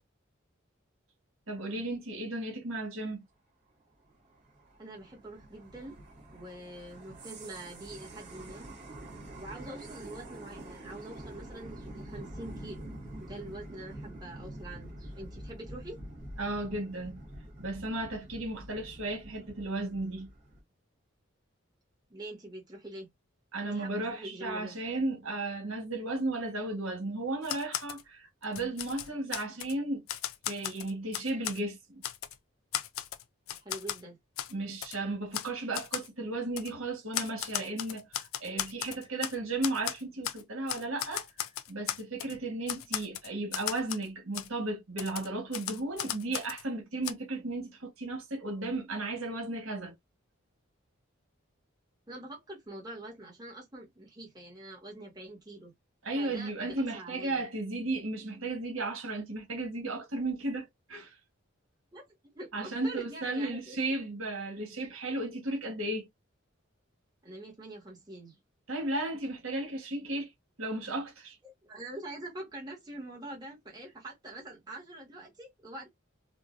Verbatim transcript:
طب قولي لي انتي ايه دنيتك مع الجيم؟ انا بحب اروح جدا وملتزمه بيه لحد ما وعاوزه اوصل لوزن معين، يعني عاوزه اوصل مثلا ل خمسين كيلو. ده الوزن اللي انا حابه اوصل عنه. انتي بتحبي تروحي؟ اه جدا. بس انا تفكيري مختلف شوية في حتة الوزن دي. ليه انتي بتروحي ليه؟ انا انتي ما حابه تروحي بروحش الجيم ليه؟ عشان انزل وزن ولا ازود وزن، هو انا رايحة ابيلد ماسلز عشان ت- يعني تشيب الجسم. حلو جدا. مش ما بفكرش بقى في قصة الوزن دي خالص وانا ماشية، لان آه، في حتت كده في الجيم معرفش انتي وصلت لها ولا لأ. بس فكرة ان انتي يبقى وزنك مرتبط بالعضلات والدهون دي احسن بكتير من فكرة ان انتي تحطي نفسك قدام انا عايزة الوزن كذا. انا بفكر في موضوع الوزن عشان أنا اصلا نحيفه، يعني انا وزني أربعين كيلو، ايوه فده يبقى انتي بيأثر عليا. محتاجة تزيدي، مش محتاجة تزيدي عشرة، انتي محتاجة تزيدي اكتر من كده عشان اكتر يعني توصلي عايزه ايه؟ لشيب لشيب حلو. انتي طولك قد ايه؟ انا مية وتمانية وخمسين. طيب لا انتي محتاجة لك عشرين كيلو لو مش اكتر. انا مش عايزه افكر نفسي في الموضوع ده، فايه فحتى مثلا عشرة دلوقتي وبعد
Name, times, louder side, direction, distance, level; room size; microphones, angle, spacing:
voice 1, 1.5-3.2 16.4-17.2 17.6-20.3 23.5-30.0 30.5-32.0 34.5-49.9 56.0-61.2 62.5-66.1 68.7-70.3 70.6-71.4, right 2 dB, 85° right, 1.4 m, -35 dB
sound 1, 4.1-20.6, right 1 dB, 35° right, 2.0 m, -46 dB
voice 2, 4.8-6.0 6.3-8.7 9.3-16.0 22.1-23.1 23.6-24.8 33.6-34.2 52.1-55.7 56.1-57.4 61.9-62.1 62.3-63.8 67.2-68.4 71.4-75.9, right 1 dB, 20° right, 1.6 m, -45 dB
Typewriter, 27.4-28.0 28.4-29.7 30.1-31.6 32.0-32.4 32.7-34.0 34.4-34.5 34.8-35.0 35.3-35.5 35.7-36.1 36.6-36.7 37.1-39.4 39.6-40.4 40.7-42.3 42.7-44.1 44.3-44.5 45.0-46.6 47.0-47.1, left 11 dB, 90° left, 0.4 m, -36 dB
3.6 x 2.6 x 2.6 m
head